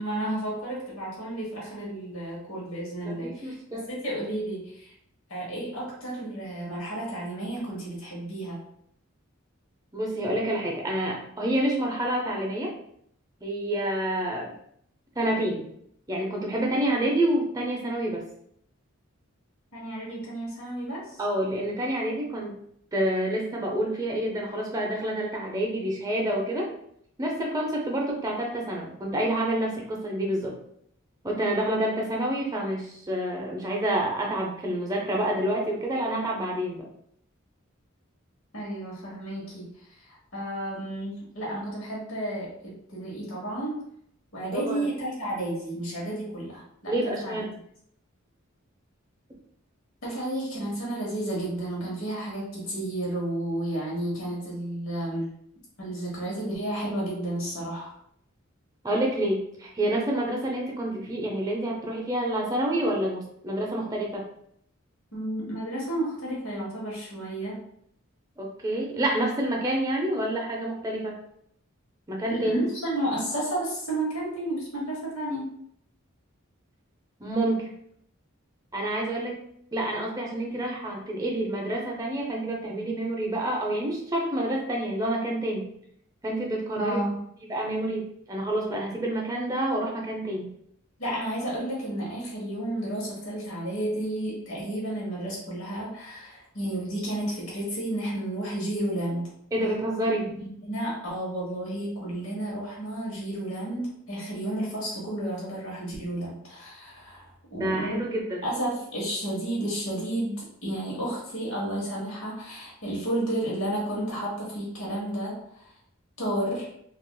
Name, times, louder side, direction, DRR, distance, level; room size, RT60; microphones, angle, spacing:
voice 1, 0.0-3.6 3.9-4.9 5.3-8.6 19.7-21.2 38.5-39.7 40.1-43.8 44.3-47.5 50.0-55.3 55.8-57.9 65.1-67.6 72.3-75.5 86.8-87.2 91.0-99.2 100.4-108.0 108.4-115.7 116.2-116.7, right 1 dB, 75° left, -4 dB, 1.1 m, -32 dB
voice 2, 3.0-3.9 9.9-12.7 13.4-14.5 15.2-15.7 16.1-18.2 21.2-22.6 22.9-26.7 27.2-30.5 31.2-36.9 44.5-44.8 46.9-47.5 58.8-64.2 68.4-71.2 72.1-72.7 77.2-77.7 78.7-79.4 79.7-85.7 86.2-87.0 87.5-90.5 99.5-100.3 107.5-108.4, right 1 dB, 15° right, -1 dB, 0.5 m, -28 dB
3.3 x 2.3 x 2.2 m, 0.69 s
head